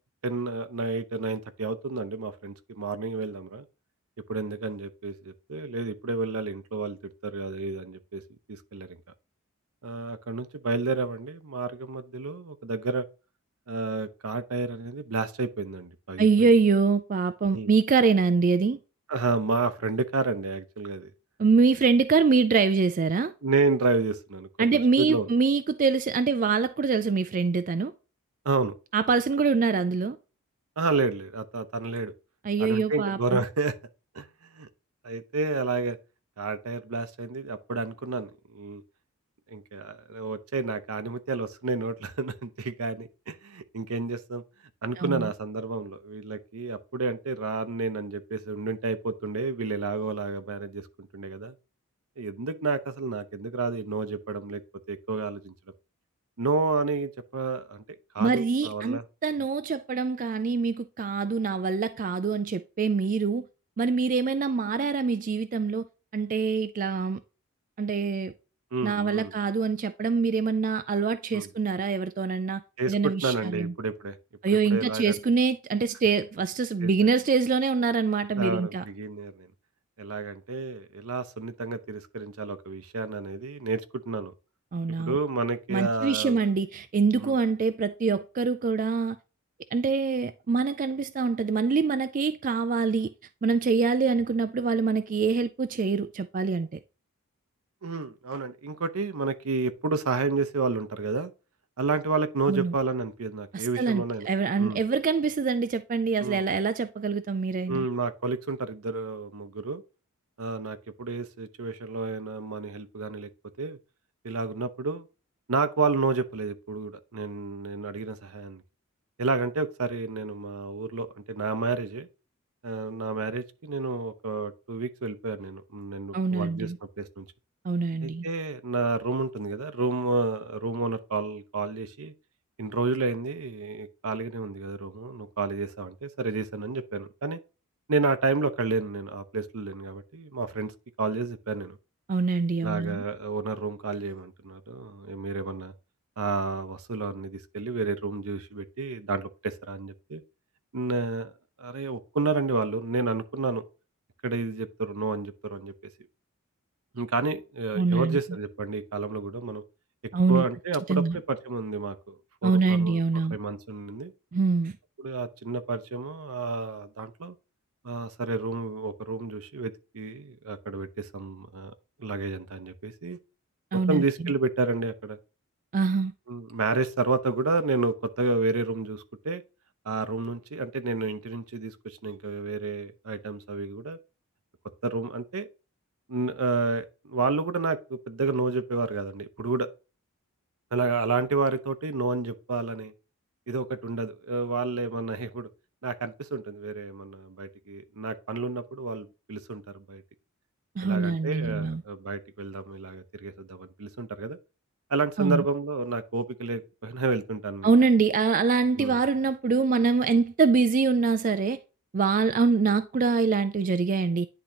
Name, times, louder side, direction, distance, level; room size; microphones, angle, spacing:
voice 1, 0.2-3.6 4.3-8.2 8.5-8.9 9.8-13.0 13.7-16.5 17.5-17.7 19.1-21.1 23.4-25.3 28.4-28.7 30.8-32.1 32.6-33.7 34.1-34.3 34.5-34.7 35.0-36.0 36.4-38.8 39.5-44.4 44.8-51.5 52.2-54.6 54.9-55.5 56.4-57.8 58.1-59.0 68.7-69.3 71.3-71.5 72.8-74.2 74.5-75.2 76.8-76.9 78.4-79.5 80.0-83.8 84.1-84.3 85.0-86.4 87.2-87.4 97.8-101.3 101.8-104.3 104.6-104.8 106.2-106.5 107.7-109.8 110.4-113.3 113.6-113.8 114.2-115.1 115.5-118.6 119.2-122.1 122.6-126.7 127.0-127.3 128.0-132.1 132.6-137.4 137.9-140.7 141.0-141.8 142.6-145.7 146.2-150.2 150.7-151.3 151.6-153.6 154.2-155.7 156.9-159.6 160.3-162.2 162.4-163.0 163.3-164.1 165.0-167.4 167.8-171.7 172.0-173.2 173.9-175.2 176.3-179.4 179.9-184.0 184.8-185.5 186.1-189.7 190.7-192.9 193.5-195.5 195.8-200.0 200.8-204.4 204.9-207.7 208.8-209.0, right 4 dB, 75° right, 0.8 m, -30 dB
voice 2, 16.2-18.8 21.4-23.3 24.6-27.9 28.9-30.2 32.4-33.4 45.0-45.3 58.2-63.5 63.8-65.9 66.1-67.2 67.8-68.3 68.8-72.6 72.9-73.7 74.4-78.8 84.7-85.2 85.7-89.2 89.7-93.1 93.4-96.8 102.5-102.7 103.5-107.9 126.1-126.8 127.6-128.3 142.1-143.0 157.7-158.2 160.1-160.4 160.9-161.2 162.4-163.4 164.3-164.7 173.7-174.0 175.7-176.1 200.8-201.8 205.2-205.4 207.6-211.6 211.9-214.3, right 4 dB, 35° right, 0.3 m, -24 dB
10.5 x 3.8 x 2.8 m
head